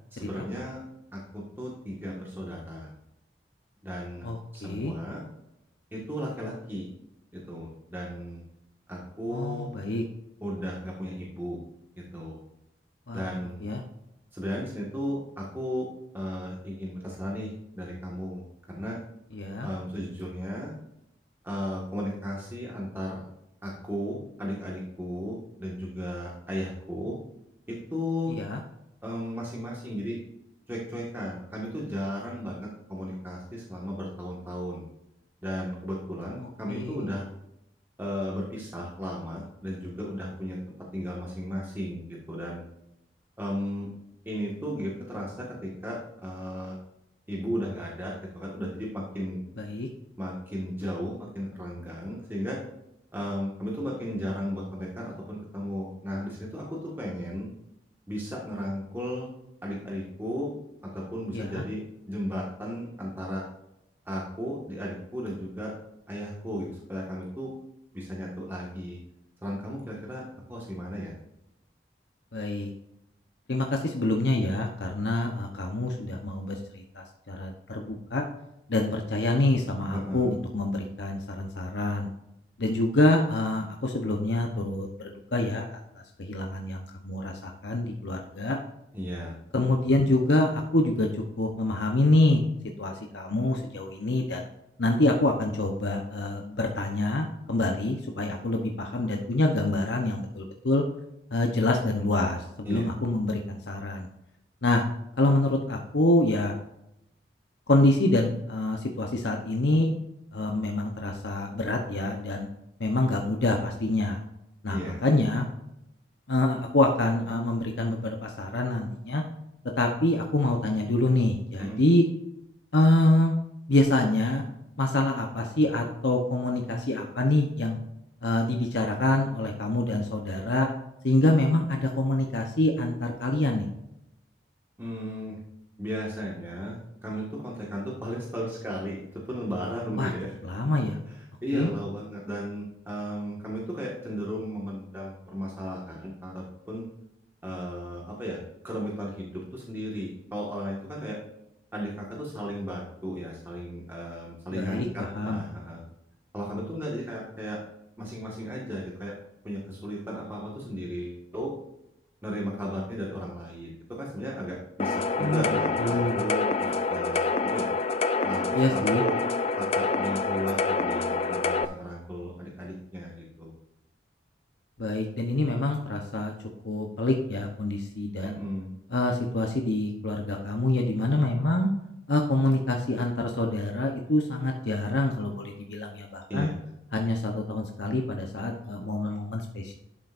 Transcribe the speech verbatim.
Iya, Bro. Sebenarnya aku tuh tiga bersaudara dan Oke. semua itu laki-laki gitu dan aku Oh, baik. udah nggak punya ibu gitu. Waduh, Dan ya. sebenarnya di sini tuh aku, eee, ingin minta saran nih dari kamu karena, Iya. mmm, sejujurnya, eee, komunikasi antar aku, adik-adikku, dan juga ayahku itu, Iya. mmm, masing-masing jadi cuek-cuekan. Kami tuh jarang banget komunikasi selama bertahun-tahun dan kebetulan kami itu Oke. udah, eee, berpisah lama dan juga udah punya tempat tinggal masing-masing gitu dan, mmm, ini tuh gitu terasa ketika, eee, ibu udah nggak ada gitu kan, udah jadi makin Baik. makin jauh, makin renggang sehingga, mmm, kami tuh makin jarang buat kontekan ataupun ketemu. Nah, di situ aku tuh pengen bisa ngerangkul adik-adikku ataupun bisa Iya. jadi jembatan antara aku, adik-adikku, dan juga ayahku gitu, supaya kami tuh bisa nyatu lagi. Saran kamu kira-kira aku harus gimana ya? Baik. Terima kasih sebelumnya ya karena, eee, kamu sudah mau bercerita secara terbuka dan percaya nih sama aku Heeh. untuk memberikan saran-saran. Dan juga, eee, aku sebelumnya turut berduka ya atas kehilangan yang kamu rasakan di keluarga. Iya. Kemudian juga aku juga cukup memahami nih situasi kamu sejauh ini dan nanti aku akan coba, eee, bertanya kembali supaya aku lebih paham dan punya gambaran yang betul-betul, eee, jelas dan luas sebelum Iya. aku memberikan saran. Nah, kalau menurut aku ya kondisi dan, eee, situasi saat ini, eee, memang terasa berat ya dan memang gak mudah pastinya. Nah, Iya. makanya Eee, aku akan, eee, memberikan beberapa saran nantinya, tetapi aku mau tanya dulu nih. Mhm. Jadi, eee, biasanya masalah apa sih atau komunikasi apa nih yang, eee, dibicarakan oleh kamu dan saudara sehingga memang ada komunikasi antar kalian nih? Mmm, biasanya kami tuh kontekan tuh paling setahun sekali, itu pun lebaran Wah, mungkin ya. cukup lama ya? Iya, Oke. lama banget dan, mmm, kami tuh kayak cenderung memendam permasalahan ataupun, eee, apa ya, kerumitan hidup tuh sendiri. Kalau orang itu kan kayak adik kakak tuh saling bantu ya, saling, eee, saling Baik, ngangkat lah, paham. heeh. Kalau kami tuh enggak, jadi kayak kayak masing-masing aja gitu, kayak punya kesulitan apa-apa tuh sendiri tuh nerima kabarnya dari orang lain. Itu kan sebenarnya agak risih juga Oh, kan, gitu. rasanya agak, eee, apa ya, eee, Iya sih. seakan-akan kakaknya keluar gitu dan dan nggak bisa ngerangkul adik-adiknya gitu. Baik, dan ini memang terasa cukup pelik ya kondisi dan, Mhm. eee, situasi di keluarga kamu ya, di mana memang, eee, komunikasi antar saudara itu sangat jarang kalau boleh dibilang ya, bahkan Iya. hanya satu tahun sekali pada saat, eee, momen-momen spesial.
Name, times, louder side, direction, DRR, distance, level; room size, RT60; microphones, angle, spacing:
voice 1, 0.1-0.8 1.1-2.9 3.8-4.3 4.5-5.2 5.9-6.9 7.3-8.4 8.9-9.7 10.4-11.6 12.0-12.4 13.1-13.7 14.3-15.9 16.1-19.0 19.6-20.7 21.4-23.2 23.6-27.2 27.7-28.4 29.0-30.2 30.7-34.8 35.4-37.2 38.0-42.6 43.4-43.9 44.2-46.7 47.3-49.4 50.2-52.6 53.1-57.5 58.1-59.3 59.6-60.5 60.8-63.4 64.0-65.7 66.1-67.5 67.9-69.0 69.4-71.1 79.9-80.3 88.9-89.4 102.6-102.9 114.7-115.0 121.6-121.8 134.8-135.4 135.8-140.3 141.4-146.9 147.4-148.4 148.6-151.2 151.7-155.8 156.3-157.6 158.0-159.1 159.4-161.5 162.2-167.7 168.2-169.2 169.6-173.5 178.2-178.7 186.3-186.5, equal, 10° right, -4 dB, 1.6 m, -35 dB
voice 2, 4.2-4.9 9.3-10.0 13.1-13.2 13.6-13.8 19.3-19.7 28.3-28.6 36.4-37.2 49.6-49.9 61.3-61.6 72.3-72.7 73.5-78.2 78.7-82.1 82.6-85.8 86.2-88.6 89.5-91.1 91.4-92.4 92.8-94.5 94.8-100.8 101.3-104.1 104.6-104.8 105.2-106.5 107.7-109.9 110.3-112.5 112.8-114.2 114.6-115.5 116.3-119.2 119.8-122.0 122.7-123.3 123.7-124.4 124.8-127.8 128.2-130.7 131.0-133.7 140.0-140.1 140.4-141.0 141.5-141.7 154.5-155.4 165.2-165.4 165.8-166.2 168.5-169.0 174.8-176.3 176.6-178.4 178.9-181.7 182.1-186.5 186.9-189.7, left 2 dB, 75° left, 2 dB, 0.9 m, -26 dB
sound 1, 164.8-171.6, left 4 dB, 35° left, 0.4 m, -27 dB
11.5 x 7.9 x 2.6 m, 0.82 s
head